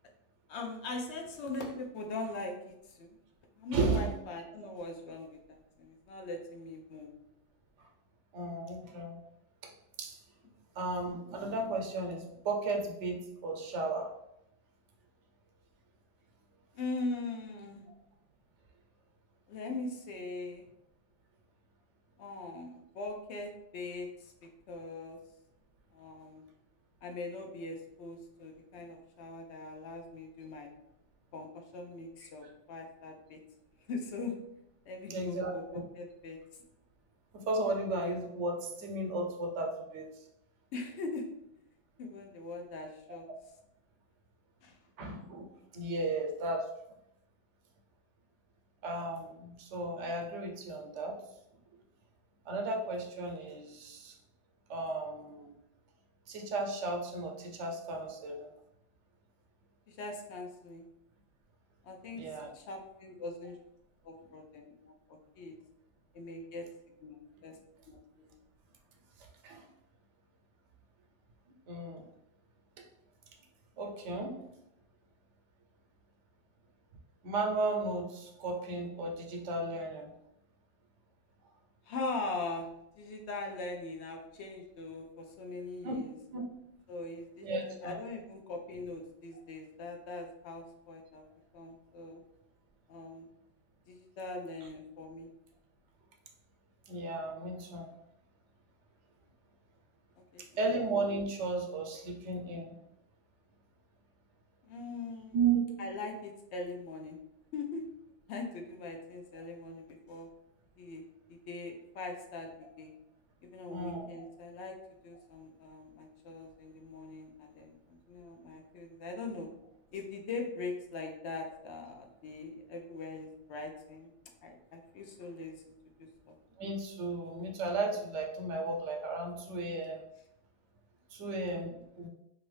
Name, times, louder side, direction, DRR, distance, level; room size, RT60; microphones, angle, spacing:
voice 1, 0.5-3.2 3.6-7.1 10.5-10.6 16.7-17.9 19.5-20.6 22.2-25.2 25.9-26.4 27.0-30.7 31.3-33.4 33.9-34.4 34.9-36.4 40.7-41.3 42.0-43.2 44.6-44.8 59.9-60.9 61.8-62.2 62.5-63.6 64.0-65.6 66.1-66.7 67.0-67.2 67.4-67.6 67.8-68.3 81.9-82.7 83.0-86.1 86.9-91.2 91.5-92.2 92.9-93.3 93.9-95.3 100.3-100.4 104.6-105.4 105.8-107.2 107.5-107.8 108.3-110.3 110.8-111.0 111.3-112.9 113.4-114.7 115.0-119.5 119.9-124.1 124.4-125.6 126.0-126.3 131.2-131.3, left 3 dB, 70° left, 3 dB, 0.8 m, -41 dB
voice 2, 3.7-4.1 8.3-9.2 9.6-9.7 10.0-10.2 10.8-14.1 35.1-35.8 37.3-40.1 45.0-45.5 45.7-46.7 48.8-51.2 52.5-54.1 54.7-55.5 56.3-58.5 62.1-62.5 69.4-69.6 71.7-72.0 73.8-74.4 77.2-80.1 85.8-86.0 86.3-86.4 87.4-88.0 96.9-97.9 100.6-102.7 105.3-105.6 113.7-114.1 126.6-130.1 131.1-132.1, right 3 dB, 80° right, 2 dB, 0.9 m, -34 dB
2.7 x 2.6 x 3.1 m, 0.83 s
omnidirectional pair, 1.2 m